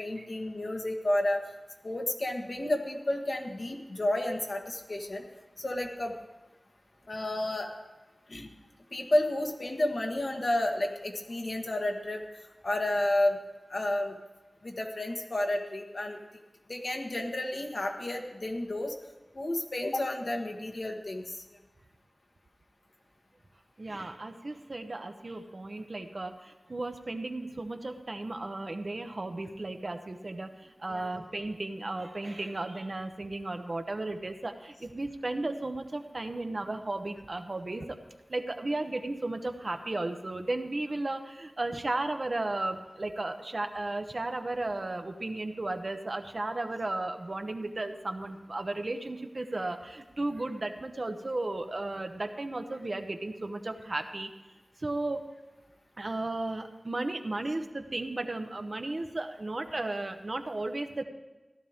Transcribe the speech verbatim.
painting, music, or uh, sports can bring a people can deep joy and satisfaction. So like uh, uh, people who spend the money on the like experience or a trip or a, um with the friends for a trip, and th- they can generally happier than those who spends on the material things. Yeah, as you said, as you point, like uh, who are spending so much of time uh, in their hobbies, like as you said, uh, Yeah. uh, painting, uh, painting, or then uh, singing, or whatever it is. Uh, if we spend uh, so much of time in our hobby, uh, hobbies, uh, like uh, we are getting so much of happy also. Then we will uh, uh, share our uh, like uh, share, uh, share our uh, opinion to others, or share our uh, bonding with uh, someone. Our relationship is uh, too good, that much also, uh, that time also we are getting so much of happy. So uh, money money is the thing, but um, uh, money is uh, not uh, not always the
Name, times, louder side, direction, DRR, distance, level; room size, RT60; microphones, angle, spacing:
voice 1, 0.0-1.4 1.8-5.2 5.6-6.1 7.1-7.7 8.3-8.5 8.9-12.2 12.6-13.4 13.7-14.2 14.6-16.2 16.7-18.9 19.3-21.2 30.9-31.1, left 1 dB, 65° left, 2 dB, 1.4 m, -31 dB
voice 2, 23.8-38.0 38.3-54.3 54.8-55.3 56.0-61.0, right 2 dB, 55° right, 6 dB, 0.9 m, -34 dB
15.5 x 11.5 x 3.6 m, 1.1 s
cardioid pair, 40°, 0 cm